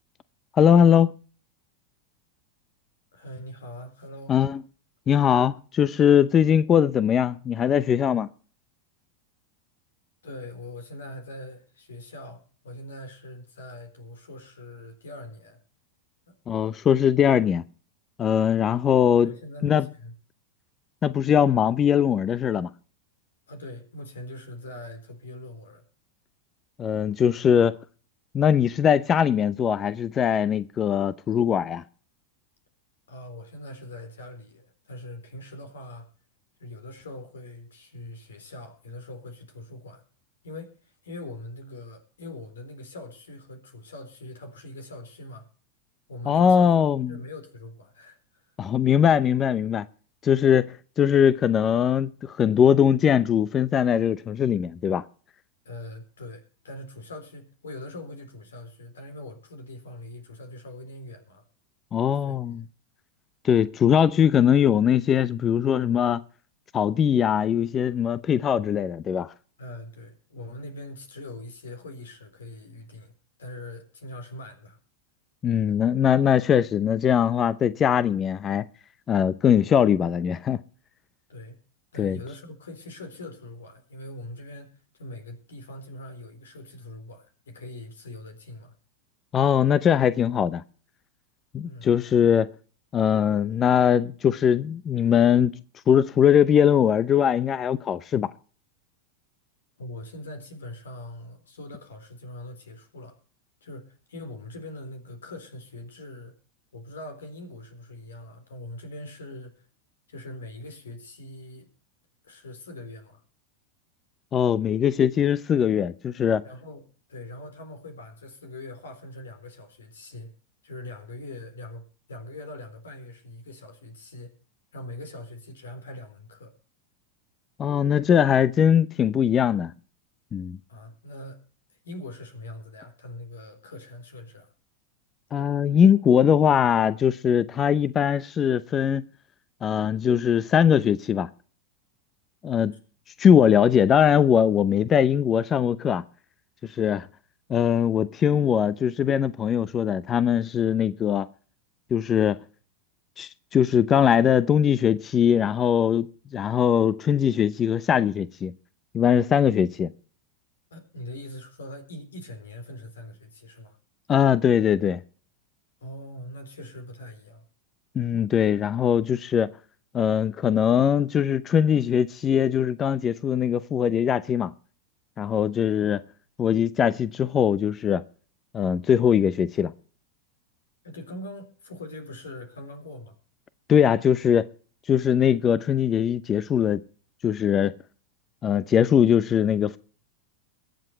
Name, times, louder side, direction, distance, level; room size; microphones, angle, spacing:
voice 1, 0.5-1.2 4.3-4.6 5.1-8.3 16.5-17.6 18.2-19.3 19.6-19.9 21.0-22.7 26.8-27.8 28.3-31.8 46.3-47.1 48.6-49.9 50.2-55.0 61.9-62.6 63.4-66.2 66.7-69.3 75.4-78.7 79.1-80.6 82.0-82.2 89.3-90.6 91.5-92.5 92.9-95.5 95.9-98.3 114.3-116.4 127.6-129.7 130.3-130.6 135.3-139.0 139.6-141.3 142.4-142.8 143.2-146.0 146.6-147.1 147.5-151.3 151.9-152.4 153.2-158.5 158.9-159.9 164.1-165.0 167.9-169.5 169.9-174.5 175.2-176.0 176.4-178.0 178.5-179.7 183.7-184.5 184.9-186.8 187.2-187.8 188.4-189.8, left 8 dB, 30° left, 0.7 m, -21 dB
voice 2, 3.1-4.4 10.2-15.6 16.3-16.4 19.2-20.1 23.5-25.8 33.1-36.1 36.6-40.0 40.4-45.5 46.1-48.4 55.6-61.4 62.1-62.7 69.6-73.1 73.4-74.8 81.3-81.6 81.9-88.7 91.6-92.0 99.8-103.2 103.6-106.3 106.7-109.7 110.1-111.7 112.2-113.2 116.4-120.3 120.6-124.3 124.7-126.5 130.7-131.4 131.7-134.5 142.7-142.8 160.7-163.8 165.8-167.4 168.1-168.2 180.8-183.2, left 1 dB, 85° left, 3.9 m, -42 dB
22.5 x 7.7 x 4.4 m
hypercardioid pair, 100°, 0 cm